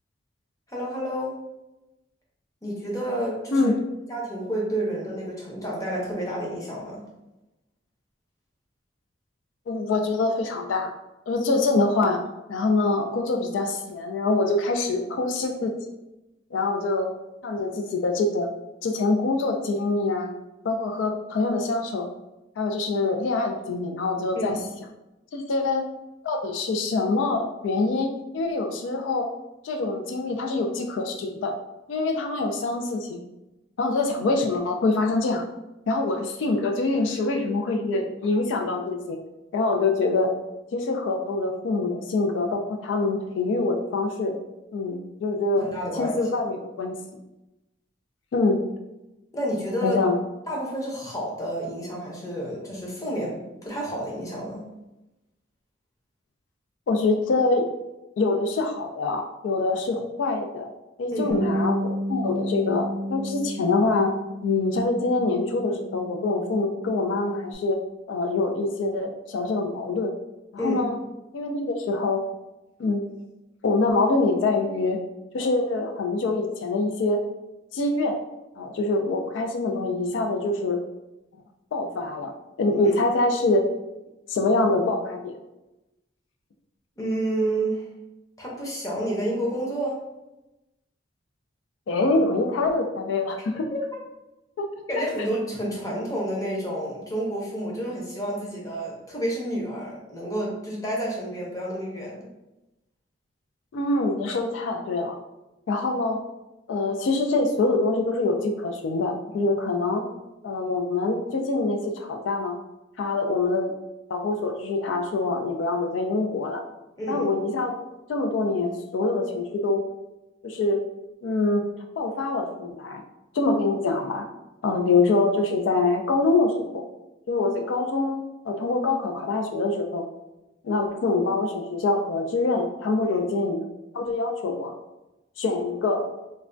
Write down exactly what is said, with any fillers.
h e l l o h e l l o 你觉得就是嗯家庭会对人的那个成长带来特别大的影响吗？我觉得非常大。因为最近的话，然后呢，工作比较闲，然后我就开始剖析自己，然后我就看着自己的这个之前工作经历啊，包括和朋友的相处，还有就是恋爱的经历，然后我就在嗯想，这些到底是什么原因？因为有时候这种经历它是有迹可循的，因为他们有相似性。然后我就在想，为什么会发生这样？然后我的性格究竟是为什么会是影响到这些？然后我就觉得，其实和我的父母的性格，包括他们培育我的方式，嗯，有着很大的千关系。丝万缕的关系。嗯，那你觉得你想呢？大部分是好的影响，还是就是负面不太好的影响呢？我觉得有的是好的，有的是坏的。诶，就嗯拿我父母的这个，因为之前的话，嗯，像是今年年初的时候，我跟我父母跟我妈妈还是呃有一些小小的矛盾。然后嗯呢，因为那个时候，嗯，我们的矛盾点在于，就是很久以前的一些积怨啊，就是我不开心的东西一下子就是呃爆发了。嗯，你猜猜是什么样的爆发点？嗯，他不想你在英国工作，哎，你怎么一猜就猜对了？感觉很多很传统的那种中国父母就是很希望自己的，特别是女儿能够就是待在身边，不要那么远。嗯，你说的太对了。然后呢，呃，其实这所有的东西都是有迹可循的，就是可能，呃，我们最近的那次吵架呢，他我们的导火索就是他说那个要留在英国了，然后嗯我一下这么多年所有的情绪都就是嗯爆发了出来。这么跟你讲吧，嗯、比如说就是在高中的时候，就是我在高中呃通过高考考大学的时候，那父母帮我选学校和志愿，他们会给我嗯建议的，他们就要求我选一个。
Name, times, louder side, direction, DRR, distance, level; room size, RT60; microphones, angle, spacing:
voice 1, 0.7-1.4 2.6-3.7 4.1-7.0 24.3-24.6 45.6-46.2 49.3-50.0 50.5-54.7 61.1-61.4 70.6-70.9 82.8-83.0 87.0-87.9 88.4-90.0 93.7-94.0 94.9-102.3 117.0-117.3 133.0-133.1, right 1 dB, 20° left, -3 dB, 0.7 m, -30 dB
voice 2, 9.7-10.9 11.3-12.2 12.5-15.7 16.5-17.1 17.4-18.5 18.8-20.3 20.6-22.0 22.6-24.6 25.3-25.8 26.2-29.3 29.6-31.6 31.9-33.2 33.8-35.4 35.9-39.2 39.5-40.3 40.7-44.3 44.7-45.7 46.0-47.0 48.3-48.6 49.8-50.2 56.9-57.7 58.2-60.7 61.0-64.1 64.4-67.8 68.1-70.1 70.5-71.0 71.3-72.3 72.8-73.2 73.6-75.0 75.3-77.2 77.7-78.2 78.6-80.8 81.7-82.3 82.6-83.7 84.3-85.3 91.9-93.7 94.6-94.7 103.7-105.2 105.7-106.2 106.7-110.0 110.4-112.6 113.0-113.7 114.1-116.6 117.1-117.7 118.1-119.8 120.4-120.8 121.2-121.6 122.0-123.0 123.3-124.2 124.6-126.8 127.3-130.1 130.6-133.6 133.9-134.7 135.4-136.1, left 3 dB, 85° left, 4 dB, 0.3 m, -25 dB
Bass guitar, 61.3-67.6, equal, 50° right, 0.3 m, -32 dB
3.2 x 2.1 x 2.5 m, 0.97 s
head